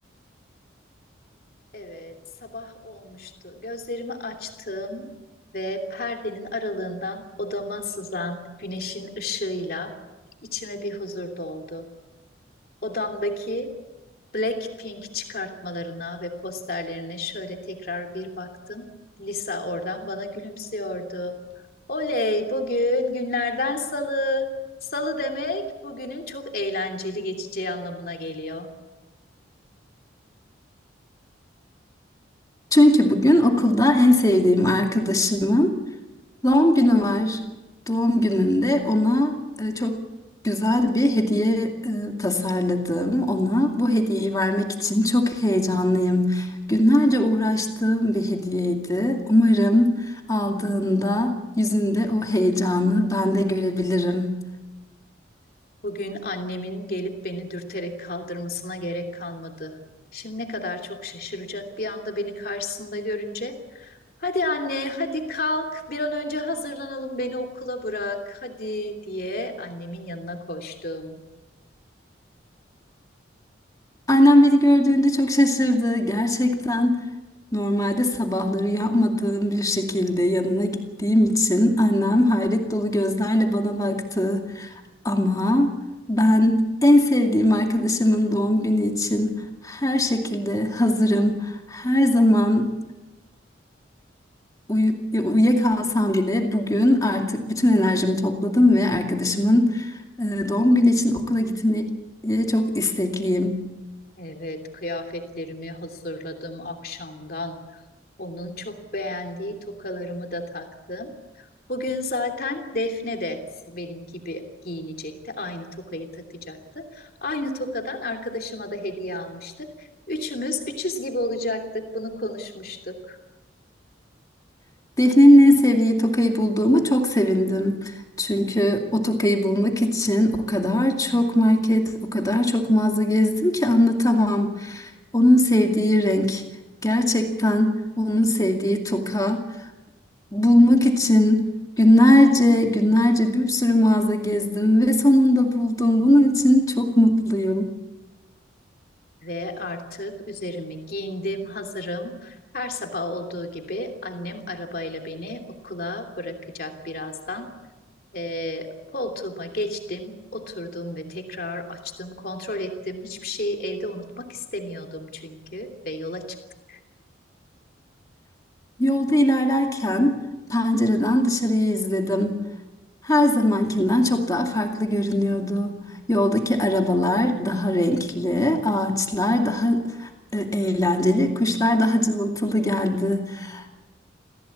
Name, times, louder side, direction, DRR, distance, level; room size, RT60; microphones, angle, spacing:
voice 1, 1.7-2.1 2.4-5.1 5.5-9.9 10.4-11.8 12.8-13.7 14.3-18.9 19.2-21.4 21.9-24.5 24.8-28.7 55.8-59.8 60.1-71.2 104.2-107.8 108.2-123.2 149.2-157.5 158.1-166.4 166.7-166.8, left 1 dB, 50° left, 4 dB, 3.0 m, -31 dB
voice 2, 32.7-35.8 36.4-37.4 37.9-40.0 40.4-54.4 74.1-77.0 77.5-84.7 85.0-85.8 86.1-92.7 94.7-101.9 102.2-103.6 125.0-136.4 136.8-139.4 140.3-141.5 141.8-147.7 168.8-170.2 170.5-172.4 173.0-175.7 176.1-183.6, left 1 dB, 20° left, 3 dB, 2.3 m, -20 dB
26.5 x 16.0 x 8.5 m, 1.1 s
head